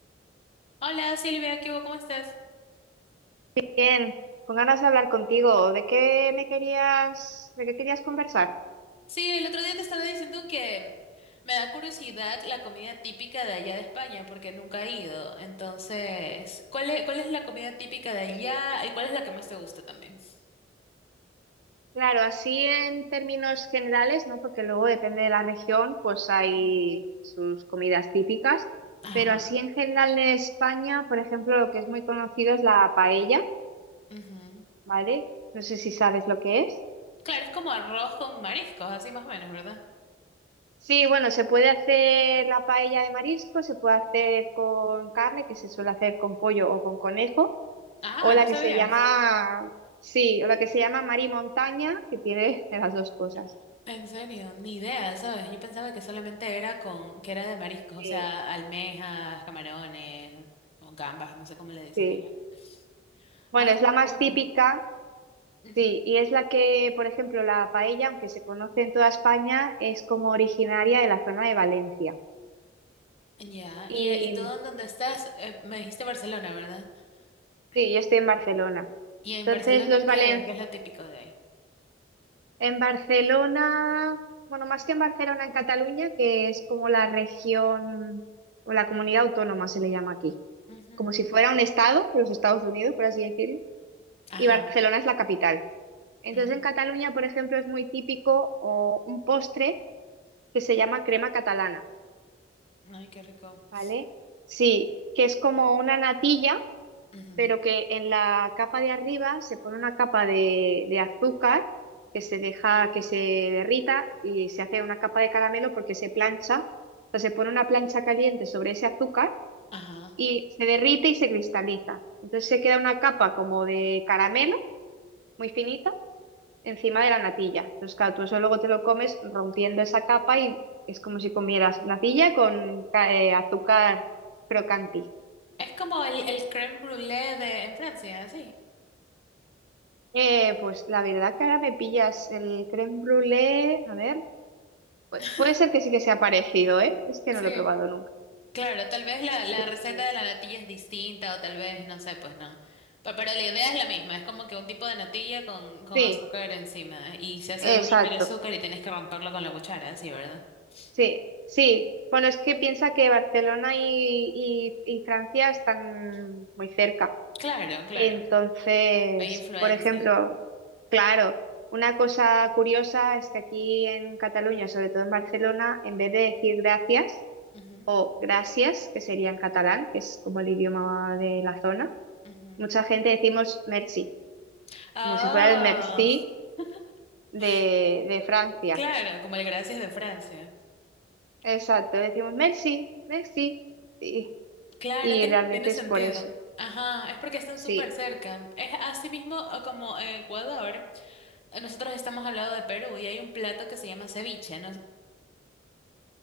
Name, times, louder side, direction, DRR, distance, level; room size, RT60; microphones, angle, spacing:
voice 1, 0.8-2.3 9.1-10.9 11.2-20.3 26.6-26.7 29.0-29.5 34.1-34.6 37.2-39.8 48.0-48.9 53.9-60.5 60.8-62.2 62.6-62.8 63.3-63.8 64.3-64.4 65.6-65.9 73.4-76.9 79.2-80.7 80.9-81.3 90.7-91.1 94.3-94.7 96.3-96.6 102.9-103.9 107.1-107.5 119.7-120.1 135.6-138.5 145.2-145.6 147.4-147.7 148.5-160.4 160.7-160.9 167.4-168.2 169.2-170.0 177.5-177.9 182.2-182.6 184.7-186.1 186.7-186.8 187.4-187.6 188.7-190.5 194.8-196.2 196.6-204.8, left 3 dB, 35° left, 7 dB, 0.9 m, -34 dB
voice 2, 3.8-4.1 4.5-8.5 22.0-27.0 27.4-28.6 29.1-33.4 34.9-35.2 35.5-36.7 40.9-47.5 48.2-49.7 50.0-53.5 58.0-58.2 62.0-62.2 63.5-64.8 65.8-72.2 73.9-74.5 77.8-78.9 79.5-80.4 82.6-84.2 84.5-88.2 88.7-90.3 91.0-93.6 94.4-95.6 96.2-99.8 100.5-101.8 103.7-104.0 104.5-104.9 105.2-106.6 107.4-111.7 112.1-116.6 117.1-119.3 120.2-122.0 122.3-124.6 125.4-125.9 126.6-130.6 130.9-134.0 134.5-135.0 140.1-144.2 145.1-148.0 149.9-150.0 155.9-156.2 157.6-158.1 161.0-161.2 161.5-161.8 162.1-167.1 167.9-170.4 170.9-171.3 171.7-177.1 177.9-181.9 182.6-184.1 185.0-186.2 187.3-188.8 191.4-193.5 194.0-194.3 195.0-196.1 197.7-197.8, right 5 dB, 70° right, 13 dB, 0.5 m, -24 dB
8.1 x 6.8 x 7.4 m, 1.5 s
head